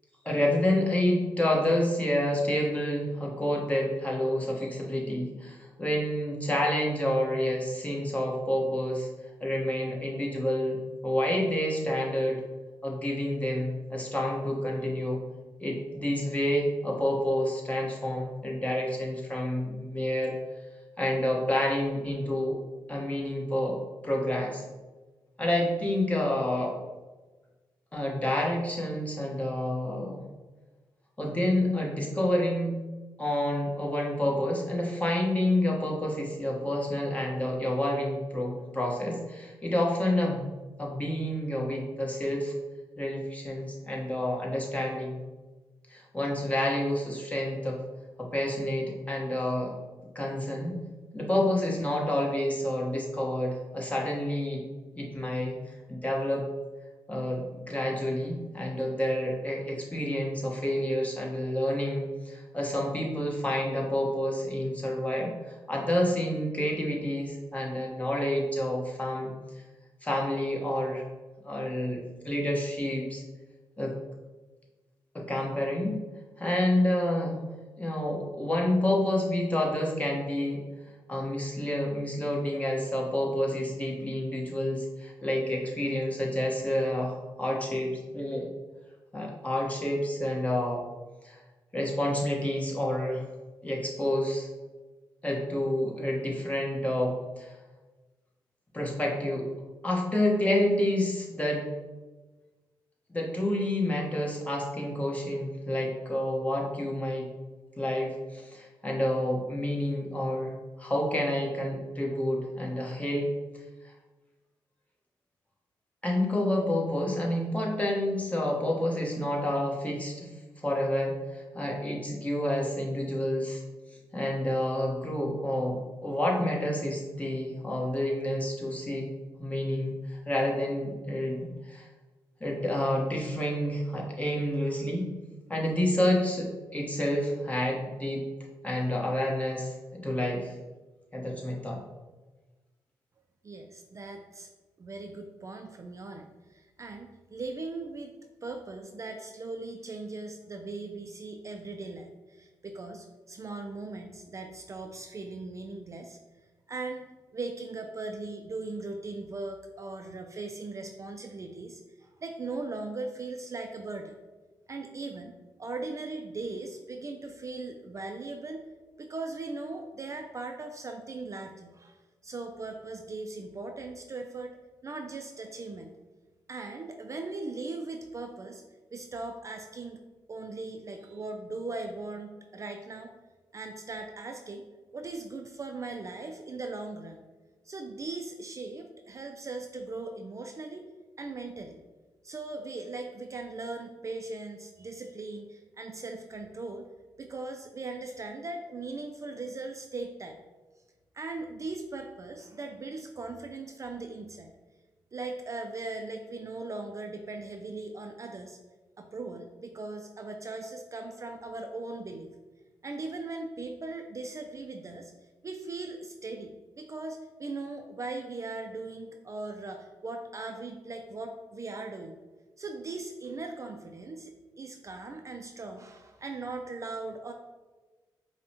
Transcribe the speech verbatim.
Rather than it others a stable a code that allows a flexibility when challenge or a sense of purpose remain individual why they standard or giving them a strong to continue it this way a purpose transform in direction from mere and uh, planning into a meaningful progress and I think uh, uh, directions and uh, or then uh, discovering on uh, one purpose and finding a purpose is your personal and uh, evolving pro- process it often uh, uh, being uh, with the self reflections and uh, understanding one's values strength of a passionate and uh, concern the purpose is not always uh, discovered uh, suddenly it may develop uh, gradually and uh, their e- experience of failures and learning uh, some people find a purpose in survive others in creativities and uh, knowledge of fam- family or, or leaderships uh, uh, comparing and uh, you know one purpose with others can be uh, misle- misleading as a purpose is deeply individuals like experience such as uh, hardships really uh, hardships and uh, responsibilities or expose uh, to a different uh, perspective after clarities that that truly matters asking question like uh, what give my life and uh, meaning or how can I contribute and uh, help uncover purpose and importance uh, purpose is not uh, fixed forever uh, it's give as individuals and uh, grow uh, what matters is the uh, willingness to seek meaning rather than uh, uh, drifting aimlessly and the search itself had depth and awareness to life yeah that's my thought. Yes, that's very good point from your end. And living with purpose that slowly changes the way we see everyday life because small moments that stops feeling meaningless and waking up early, doing routine work or uh, facing responsibilities like no longer feels like a burden and even ordinary days begin to feel valuable because we know they are part of something larger. So, purpose gives importance to effort, not just achievement. And when we live with purpose, we stop asking only, like, what do I want right now? And start asking, what is good for my life in the long run? So, this shift helps us to grow emotionally and mentally so we like we can learn patience discipline and self control because we understand that meaningful results take time and these purpose that builds confidence from the inside like uh, where like we no longer depend heavily on others approval because our choices come from our own belief and even when people disagree with us we feel steady because we know why we are doing or uh, what are we like what we are doing so this inner confidence is calm and strong and not loud or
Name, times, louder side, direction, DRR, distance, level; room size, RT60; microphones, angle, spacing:
voice 1, 0.2-9.1 9.4-12.4 12.8-15.2 15.6-20.3 21.0-22.6 22.9-23.8 24.0-24.6 25.4-26.7 27.9-30.2 31.2-32.8 33.2-40.5 40.8-42.5 43.0-45.2 45.9-47.8 48.2-49.7 50.1-50.8 51.1-54.6 54.9-56.5 57.1-69.3 70.0-71.0 71.4-72.0 72.2-73.2 73.8-73.9 75.1-76.0 76.4-77.4 77.8-80.6 81.1-88.5 89.1-90.8 91.2-91.4 91.7-93.2 93.6-94.5 95.2-97.6 98.7-99.5 99.8-101.6 103.1-107.3 107.8-113.3 116.0-120.3 120.6-123.6 124.1-129.1 129.4-131.9 132.4-135.0 135.5-138.2 138.6-140.5 141.1-141.8, left 1 dB, 15° left, -2 dB, 1.0 m, -29 dB
voice 2, 143.4-144.5 144.8-148.1 148.4-156.2 156.7-164.2 164.7-168.7 169.0-174.5 174.8-175.9 176.5-178.6 178.9-180.0 180.3-183.1 183.5-184.7 184.9-187.2 187.7-190.9 191.2-191.8 192.2-196.9 197.2-200.4 201.1-204.5 205.1-208.6 209.0-212.3 212.8-222.2 222.6-227.3, right 3 dB, 35° right, 4 dB, 0.3 m, -39 dB
5.1 x 2.1 x 2.8 m, 1.2 s
supercardioid pair, 50°, 9 cm